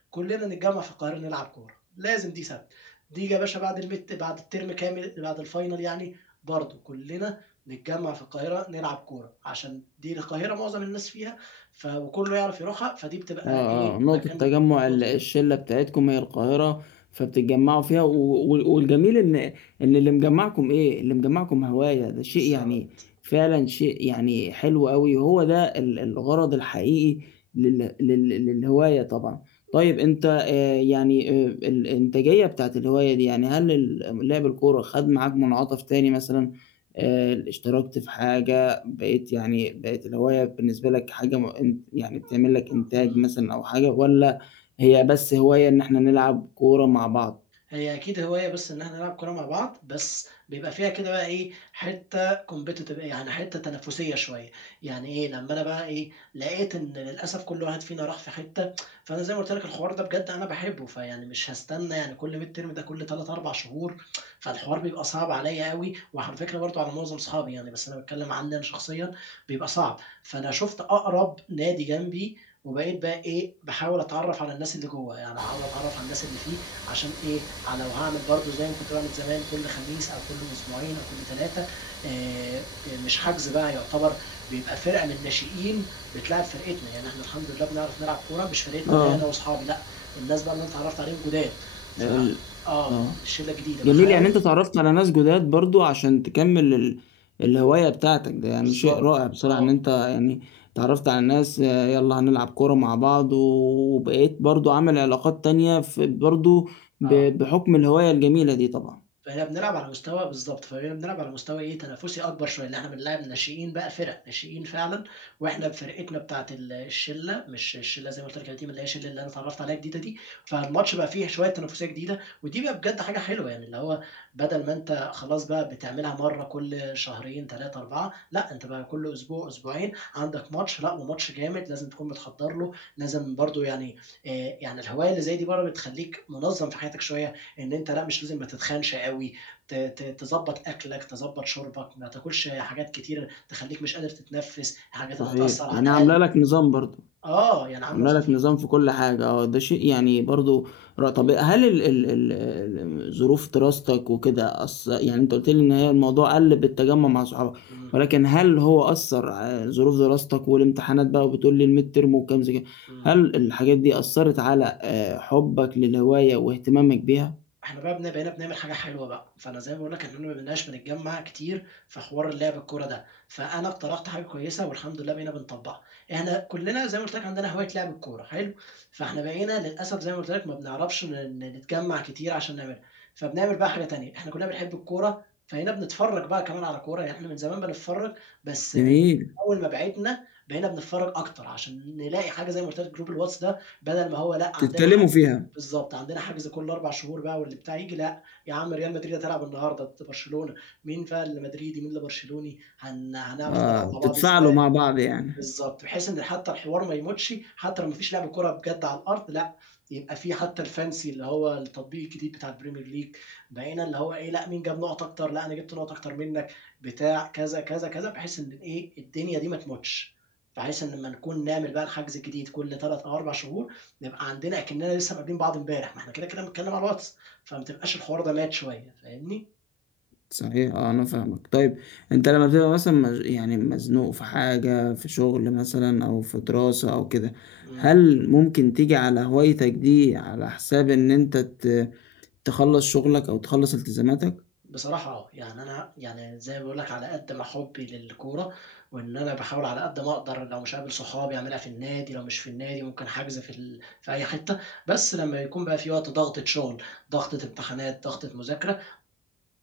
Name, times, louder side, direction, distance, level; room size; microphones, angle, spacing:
voice 1, 0.1-1.7 2.0-7.3 7.7-14.5 14.9-15.0 22.3-22.8 42.2-42.3 42.9-43.2 47.7-92.2 92.7-94.3 98.6-99.0 99.4-99.7 107.0-107.3 109.2-146.1 147.2-148.3 157.7-157.9 162.9-163.1 167.6-185.2 185.5-189.0 189.4-195.0 195.6-204.6 205.4-220.1 220.6-229.4 237.6-237.9 244.7-259.0, right 3 dB, 60° right, 1.7 m, -31 dB
voice 2, 13.4-16.8 17.2-19.5 19.8-22.9 23.3-27.3 27.5-29.4 29.7-36.5 36.9-44.5 44.8-47.3 88.9-89.2 92.0-92.4 92.9-93.1 93.8-97.0 97.4-100.5 100.8-109.0 145.2-146.9 148.0-167.3 188.7-189.3 194.6-195.4 203.5-205.3 230.3-241.9 242.5-244.3, left 11 dB, 55° left, 0.4 m, -20 dB
sound 1, 75.4-94.4, right 1 dB, 20° right, 1.5 m, -40 dB
6.9 x 2.8 x 2.3 m
hypercardioid pair, 45°, 20 cm